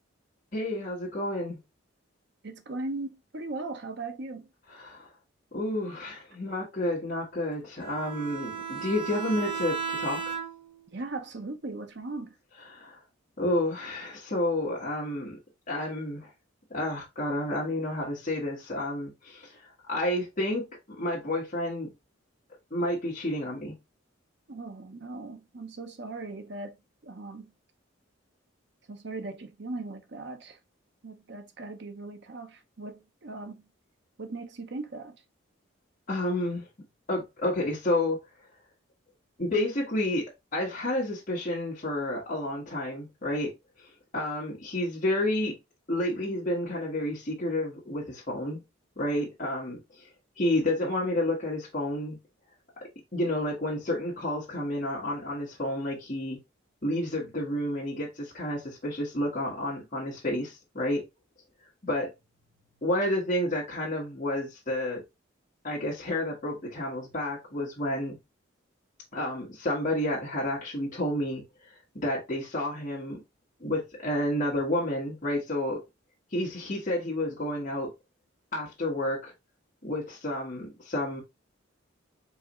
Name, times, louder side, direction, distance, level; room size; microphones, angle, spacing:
voice 1, 0.5-1.6 4.7-5.1 5.5-10.4 12.7-13.0 13.4-15.4 15.7-16.3 16.7-20.7 21.0-21.9 22.7-23.7 36.1-36.7 37.1-38.2 39.4-43.5 44.1-45.6 45.9-48.6 49.0-49.8 50.4-52.2 52.8-56.4 56.8-61.1 61.8-62.1 62.8-65.0 65.6-68.2 69.1-71.4 71.9-73.2 73.6-75.8 76.3-77.9 78.5-79.3 79.8-81.2, left 1 dB, 40° left, 1.7 m, -30 dB
voice 2, 2.4-4.5 10.9-12.3 24.5-26.8 27.0-27.5 28.9-30.6 31.0-33.6 34.2-35.2, right 2 dB, 55° right, 0.7 m, -38 dB
Bowed string instrument, 7.8-10.8, right 6 dB, 25° right, 1.1 m, -35 dB
4.7 x 3.3 x 3.1 m
head